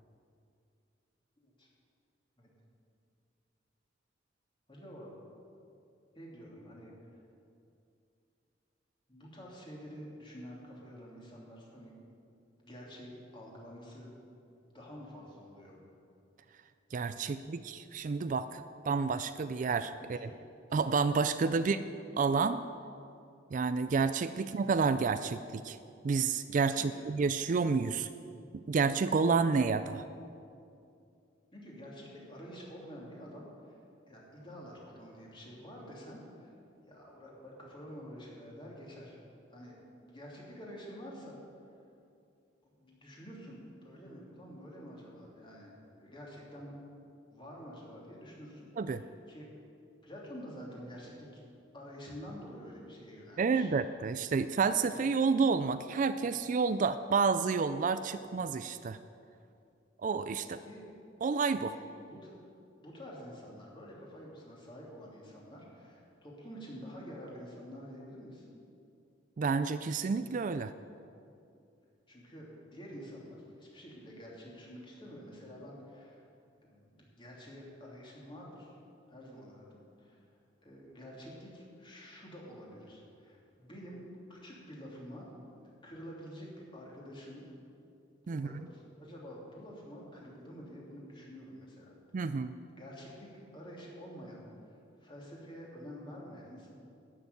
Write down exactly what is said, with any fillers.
Acaba şey diyorum hani bu tarz şeyleri düşünen, kafa yoran insanlar hani gerçeği algılaması daha mı fazla oluyor? Gerçeklik şimdi bak bambaşka bir yer, e, bambaşka da bir alan. Yani gerçeklik ne kadar gerçeklik? Biz gerçekliği yaşıyor muyuz? Gerçek olan ne ya da? Çünkü gerçeklik arayışı olmayan bir adam ya idealar kurumu diye bir şey var desen ya bırak bırak kafa yorma böyle şeylere der geçer. Hani gerçeklik arayışın varsa bir düşünürsün böyle mi? Ulan böyle mi acaba? Yani gerçekten var mı acaba diye düşünürsün. Tabii. Ki Platon da zaten gerçeklik arayışından dolayı öyle bir şeye yönelmiş. Elbette işte felsefe yolda olmak. Herkes yolda. Bazı yollar çıkmaz işte. O işte Peki olay bu. bu, t- bu tarz insanlar, böyle kafa yapısına sahip olan insanlar toplum için daha yararlı insanlar diyebilir miyiz? Bence kesinlikle öyle. Çünkü diğer insanlar hiçbir şekilde gerçeği düşünmek istemiyor. Mesela ben bir gerçeğe arayışım vardır. Her zaman aradım. E, gerçeklik şu da olabilir. Benim küçük bir lafıma kırılabilecek bir arkadaşım Hı hı. olabilir. Acaba bu lafıma kırıldı mı diye bunu düşünüyorum mesela. Hı hı. Gerçeklik arayışı olmayan, felsefeye önem vermeyen insan.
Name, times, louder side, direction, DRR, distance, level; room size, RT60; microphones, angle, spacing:
voice 1, 4.7-5.1 6.1-7.2 9.1-11.9 12.6-14.1 14.5-15.8 17.2-17.4 20.0-20.3 24.4-24.5 26.8-27.0 31.5-33.8 34.1-36.5 36.9-39.2 39.5-39.8 40.0-41.4 42.6-46.8 47.3-49.5 50.0-51.4 51.7-53.7 60.6-60.9 61.6-62.3 62.8-68.5 72.1-76.2 76.6-78.8 79.1-80.2 80.6-84.0 84.3-85.3 85.8-87.5 88.3-91.9 92.2-96.7, equal, 25° left, -3 dB, 2.9 m, -48 dB
voice 2, 16.9-20.3 20.7-21.8 22.2-22.6 23.5-25.8 26.0-28.1 28.5-30.0 48.8-49.0 53.4-59.0 60.0-60.6 61.2-61.8 69.4-70.7 88.3-88.7 92.1-92.6, right 5 dB, 45° right, 12 dB, 0.4 m, -30 dB
12.5 x 6.8 x 9.3 m, 2.5 s
head